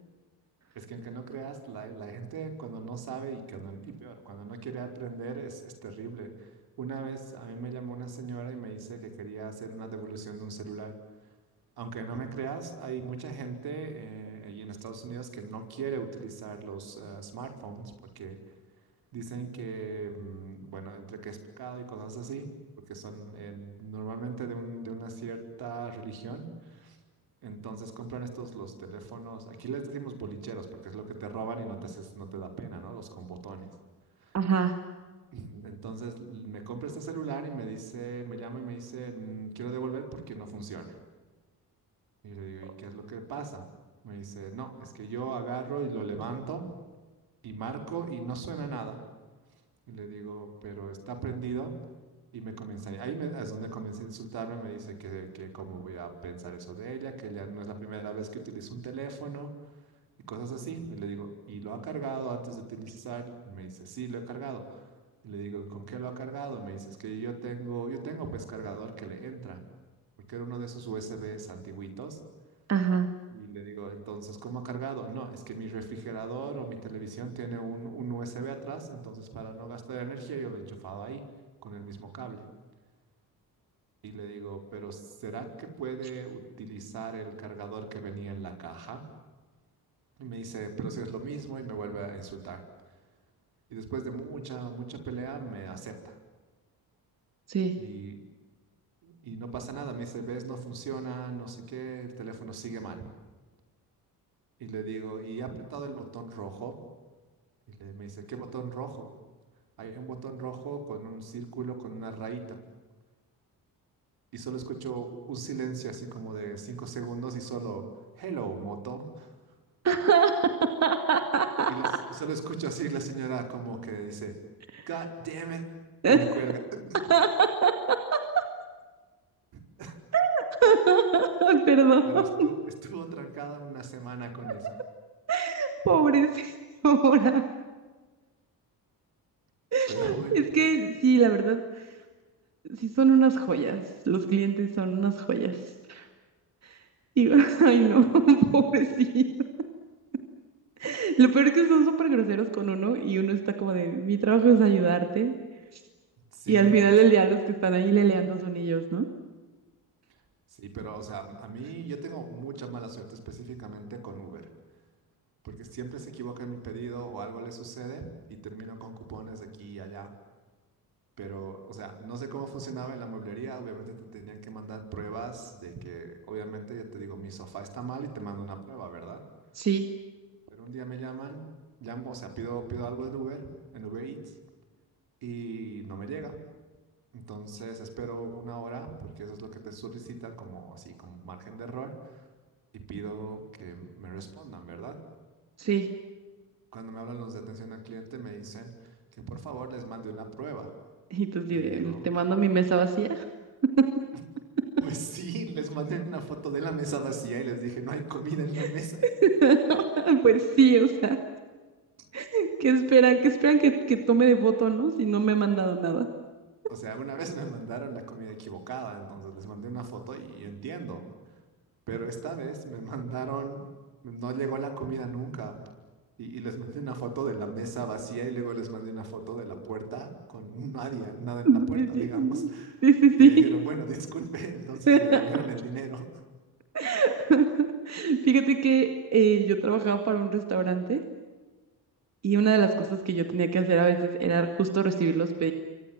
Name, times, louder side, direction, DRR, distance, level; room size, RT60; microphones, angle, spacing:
voice 1, 0.8-6.5 6.8-10.9 11.8-18.4 19.1-22.5 22.9-27.0 27.4-33.7 34.2-34.4 35.3-41.0 42.2-43.6 44.0-46.7 47.4-49.0 49.9-51.8 52.3-59.5 60.3-64.9 65.2-69.6 70.3-72.2 73.3-81.2 81.6-82.5 84.0-89.0 90.2-92.6 93.7-96.2 97.8-98.2 99.0-103.0 104.6-106.8 107.7-109.1 109.8-112.6 114.3-117.8 118.2-119.3 121.7-124.4 124.9-125.7 126.1-127.0 129.5-130.0 132.0-134.7 139.9-140.4 156.3-157.0 160.6-164.5 165.4-170.1 171.2-179.2 180.5-181.4 181.8-183.4 183.7-184.3 185.2-186.4 187.1-192.2 192.7-195.0 196.7-198.7 199.3-200.7 201.5-202.2 204.1-204.2 204.8-209.0 216.7-221.3 221.9-223.7 224.0-225.7 226.2-232.8 233.2-236.1, right 5 dB, 75° right, 5 dB, 5.1 m, -38 dB
voice 2, 34.3-34.7 72.7-73.1 97.5-97.7 119.8-120.5 120.8-121.7 124.8-124.9 126.0-126.2 127.1-128.4 130.1-132.5 134.4-134.5 135.3-136.5 136.8-137.4 139.7-141.9 142.8-145.6 145.9-146.1 146.6-146.8 147.2-149.2 150.8-155.3 156.5-159.1 179.6-179.9 195.6-195.9 201.1-203.3 203.8-203.9 208.6-208.7 209.4-211.2 212.1-216.1 231.5-232.5 232.8-233.4 234.9-235.2 236.7-241.0 242.2-245.5, right 6 dB, 45° right, 7 dB, 2.2 m, -22 dB
28.5 x 24.5 x 7.6 m, 1.3 s
cardioid pair, 120°, 37 cm